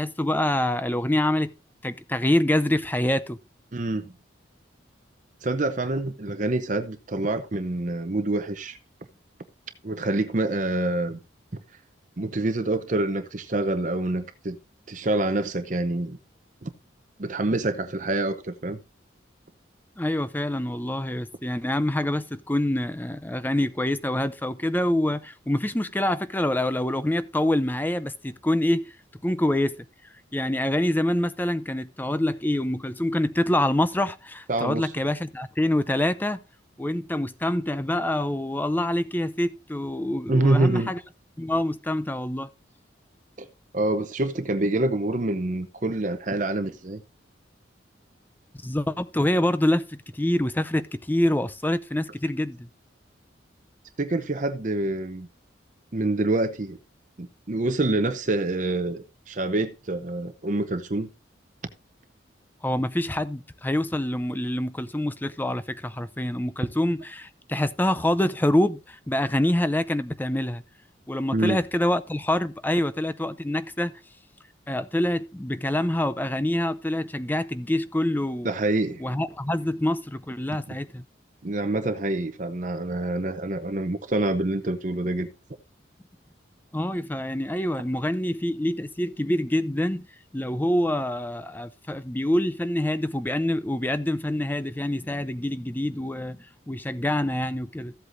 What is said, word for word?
تحسه بقى الأغنية عملت تج- تغيير جذري في حياته. امم تصدق فعلا الأغاني ساعات بتطلعك من مود وحش وتخليك موتيفيتد أكتر إنك تشتغل أو إنك ت- تشتغل على نفسك يعني، بتحمسك في الحياة أكتر، فاهم؟ أيوة فعلا والله، بس يعني أهم حاجة بس تكون آه، أغاني كويسة وهادفة وكده و... ومفيش مشكلة على فكرة لو لو لو الأغنية تطول معايا، بس تكون إيه، تكون كويسة. يعني أغاني زمان مثلا كانت تقعد لك إيه، أم كلثوم كانت تطلع على المسرح ساعة تقعد لك ونص. يا باشا ساعتين وثلاثة، وأنت مستمتع بقى والله عليك يا ست و... وأهم حاجة اه مستمتع والله. اه بس شفت كان بيجي لها جمهور من كل أنحاء العالم ازاي؟ بالظبط، وهي برضو لفت كتير وسافرت كتير وأثرت في ناس كتير جدا. تفتكر في حد من دلوقتي وصل لنفس آه، شعبية آه، أم كلثوم؟ هو مفيش حد هيوصل لأم اللي أم كلثوم وصلت له على فكرة، حرفيا أم كلثوم تحسها خاضت حروب بأغانيها اللي هي كانت بتعملها. ولما مم. طلعت كده وقت الحرب، أيوة طلعت وقت النكسة، آه، طلعت بكلامها وبأغانيها، طلعت شجعت الجيش كله ده و- حقيقي. وهزت مصر كلها ساعتها. ده عامة حقيقي فأنا أنا أنا أنا أنا مقتنع باللي أنت بتقوله ده جدا. اه فيعني ايوه المغني في ليه تأثير كبير جدا لو هو ف- بيقول فن هادف وبيقدم وبيقدم فن هادف، يعني يساعد الجيل الجديد و- ويشجعنا يعني وكده.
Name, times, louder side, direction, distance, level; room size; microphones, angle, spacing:
voice 1, 0.0-1.5 1.8-3.4 20.0-28.9 29.2-29.8 30.3-36.4 36.8-41.0 41.4-42.5 48.6-52.7 62.6-70.6 71.1-73.9 74.7-78.5 79.0-81.0 86.7-90.0 90.3-97.9, left 1 dB, 10° left, 0.5 m, -26 dB
voice 2, 3.7-4.1 5.4-8.8 9.8-11.2 12.2-14.6 14.9-16.2 16.6-16.7 17.2-18.8 34.5-34.9 40.3-40.9 43.4-43.5 43.7-47.0 54.0-55.3 55.9-56.8 57.2-61.1 71.3-71.6 78.4-79.0 81.4-85.3, right 2 dB, 40° right, 0.7 m, -26 dB
14.5 x 8.1 x 2.6 m
head